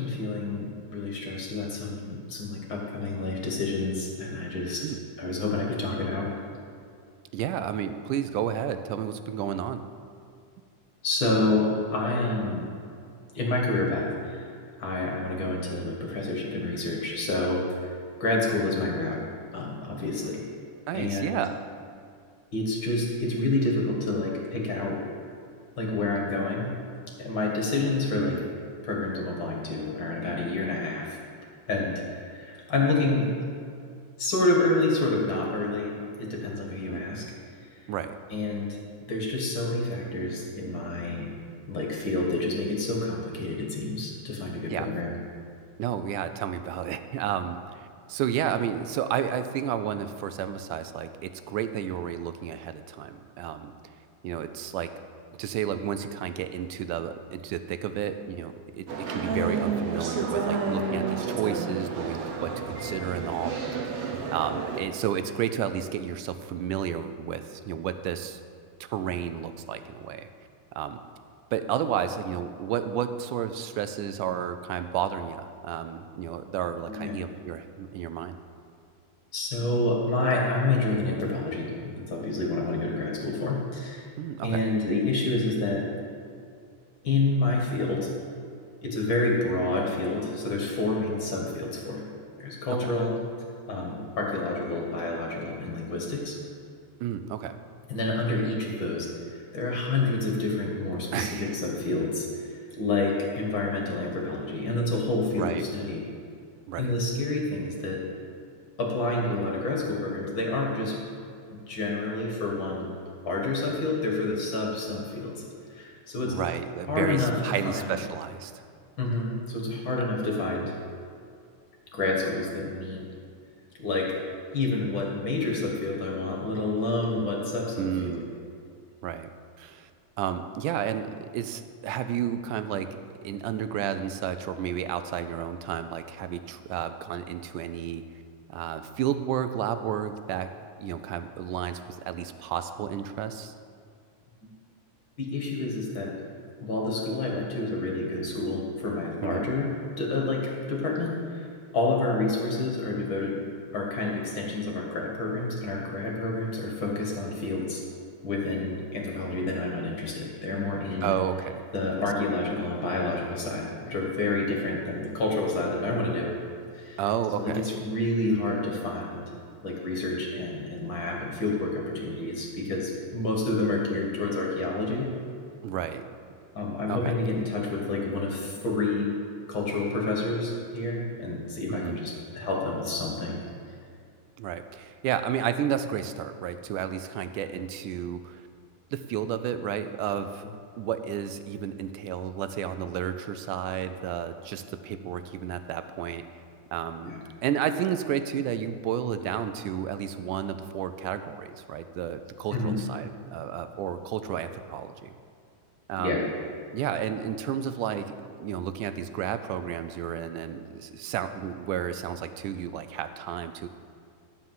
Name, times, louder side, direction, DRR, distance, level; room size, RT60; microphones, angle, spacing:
voice 1, 0.0-4.8 5.2-6.3 11.0-12.7 13.3-20.5 20.9-21.4 22.5-25.1 25.8-26.8 27.2-28.4 28.8-31.2 31.7-33.4 34.2-37.3 37.7-37.8 38.3-41.3 41.7-45.1 76.9-77.2 79.3-84.1 84.4-86.0 87.0-88.1 88.8-93.2 93.7-96.4 97.9-106.1 106.8-108.0 108.8-111.0 111.5-112.9 113.2-115.4 115.7-116.4 116.9-117.3 117.6-118.0 119.0-120.7 121.9-123.0 123.8-124.1 124.5-128.2 145.2-146.1 146.6-149.7 150.0-151.5 151.7-157.8 158.2-161.2 161.7-166.4 166.7-167.0 167.4-169.3 169.6-175.1 176.5-179.1 179.5-183.4 197.0-197.2 202.5-202.8 206.0-206.2, left 2 dB, 50° left, -1 dB, 1.9 m, -29 dB
voice 2, 7.3-9.9 20.9-21.6 28.2-28.5 36.9-37.1 37.9-38.1 44.7-44.9 45.8-53.7 54.2-54.9 55.4-63.6 64.3-68.4 68.8-70.3 70.8-71.0 71.5-78.4 84.2-84.6 92.7-92.9 97.0-97.6 101.1-101.6 105.3-105.6 106.7-106.9 116.3-118.5 127.8-128.3 129.0-129.3 129.6-129.9 130.2-133.0 133.2-138.0 138.5-140.5 140.8-143.5 149.2-149.5 161.0-161.6 167.0-167.6 175.6-176.0 176.9-177.2 181.7-182.0 184.4-188.4 188.9-190.4 190.8-196.3 196.7-197.2 197.4-205.2 205.9-206.3 206.7-208.1 208.4-213.7, right 10 dB, 90° right, 11 dB, 2.1 m, -31 dB
sound 1, 58.9-64.8, right 4 dB, 60° right, 1.8 m, -30 dB
12.0 x 5.6 x 7.5 m, 2.3 s
omnidirectional pair, 3.5 m